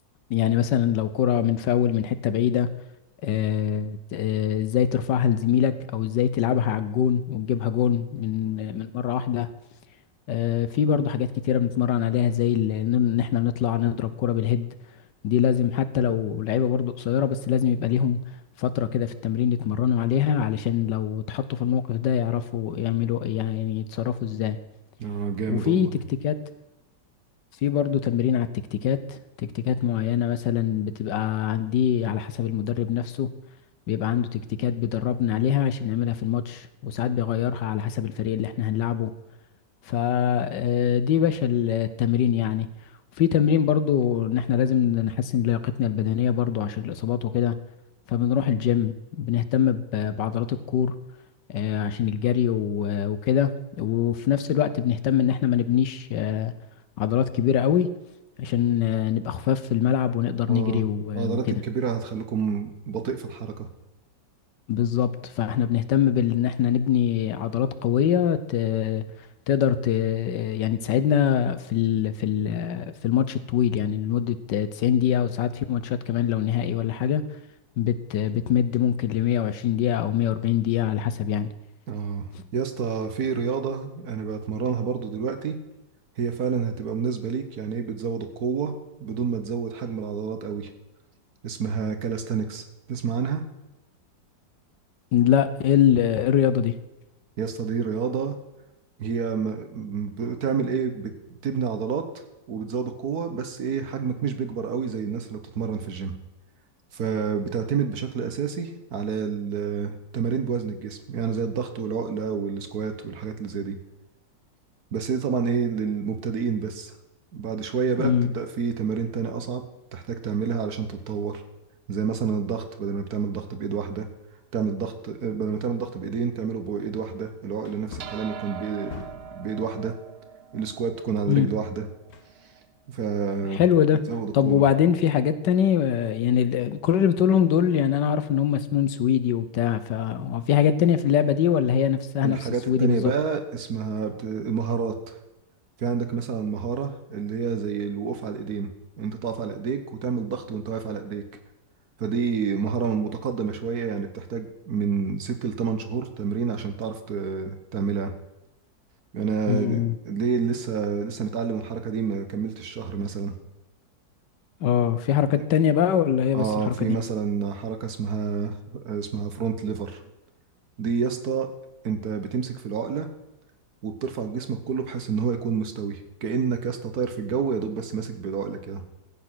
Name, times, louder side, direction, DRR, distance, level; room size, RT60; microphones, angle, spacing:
voice 1, 0.3-2.7 3.2-9.5 10.3-14.7 15.2-18.2 18.6-24.6 25.5-25.9 26.2-26.3 27.6-29.2 29.5-33.3 33.9-39.1 39.9-42.7 43.2-47.5 48.1-50.9 51.5-53.5 53.8-56.5 57.0-57.9 58.4-61.4 64.7-69.0 69.5-77.2 77.8-81.5 95.1-96.7 118.0-118.3 131.3-131.5 133.5-134.0 134.3-143.1 159.5-159.9 164.6-167.0, left 9 dB, 75° left, 13 dB, 1.5 m, -23 dB
voice 2, 25.0-25.9 60.4-60.8 61.1-63.7 81.9-82.3 82.5-85.6 86.2-88.7 89.0-90.7 91.4-93.4 97.4-98.3 99.0-101.1 101.4-102.0 102.5-106.1 106.9-113.8 114.9-116.9 117.3-119.6 119.9-121.4 121.9-124.1 124.5-129.9 130.5-131.9 132.9-133.6 134.1-134.6 142.2-145.2 145.8-148.7 149.0-151.2 152.0-158.1 159.1-163.3 166.3-170.0 170.8-171.5 171.8-173.1 173.8-178.8, right 6 dB, 60° right, 7 dB, 1.6 m, -28 dB
Wood, 125.6-125.7 126.3-126.4 127.6-129.4 132.1-132.9 133.2-133.3, left 6 dB, 55° left, 1.5 m, -43 dB
sound 1, 128.0-132.7, right 8 dB, 85° right, 0.5 m, -42 dB
15.0 x 8.2 x 6.3 m, 0.98 s
omnidirectional pair, 1.9 m